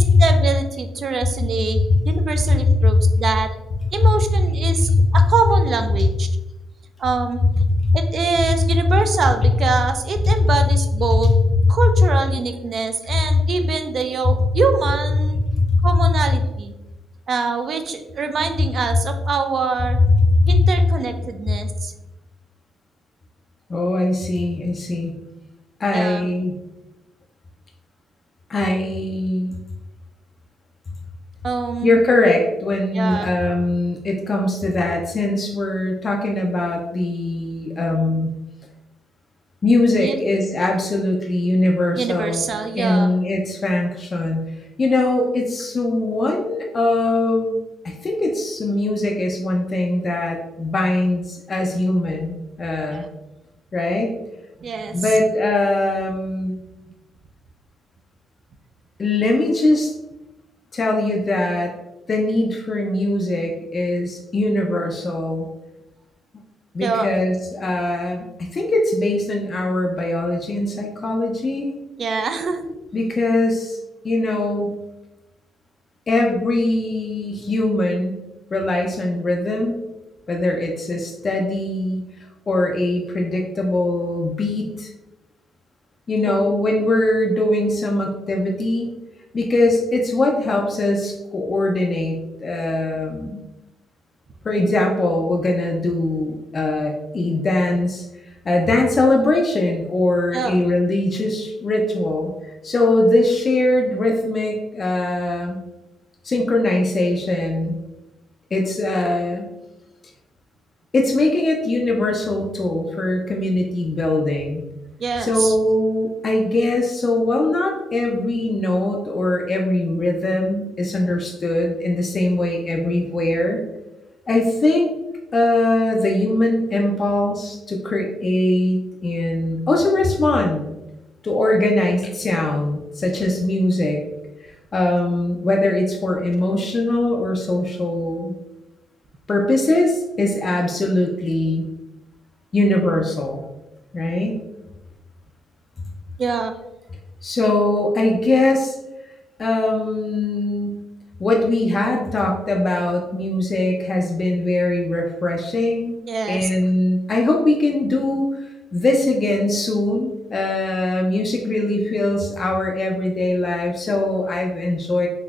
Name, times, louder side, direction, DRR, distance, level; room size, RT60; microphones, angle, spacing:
voice 1, 0.0-3.5 3.9-6.3 7.0-7.4 7.9-11.3 11.7-15.4 15.8-16.7 17.3-20.0 20.5-21.9 25.9-26.2 31.4-32.0 32.9-33.3 39.9-40.2 42.0-43.1 51.7-51.8 52.9-53.1 54.6-55.1 66.8-67.1 72.0-72.8 86.2-86.5 100.3-100.6 115.0-115.6 146.2-146.5 156.1-156.5, right 4 dB, 50° right, 7 dB, 0.4 m, -24 dB
voice 2, 2.5-2.9 4.0-4.4 4.9-5.1 7.8-8.0 11.2-11.3 15.5-15.8 20.2-20.7 23.7-25.1 25.8-26.5 28.5-29.5 31.8-38.3 39.6-42.4 42.7-44.5 44.8-47.6 47.8-53.0 53.7-54.1 54.9-56.5 59.0-59.9 60.7-61.7 62.1-65.5 66.7-71.7 72.9-73.8 74.0-74.8 76.1-78.2 78.5-79.7 80.3-82.0 82.5-84.9 86.1-88.9 89.3-93.5 94.4-98.0 98.4-102.3 102.6-105.6 106.2-107.8 108.5-109.5 110.9-114.6 115.2-123.6 124.3-124.9 125.3-130.6 131.2-134.0 134.4-138.3 139.3-141.7 142.5-143.4 143.9-144.4 147.2-148.8 149.4-150.8 151.2-155.9 156.3-158.3 158.7-165.1, left 2 dB, 40° left, 0 dB, 0.4 m, -21 dB
4.0 x 2.7 x 2.3 m, 0.98 s
cardioid pair, 90°, 0 cm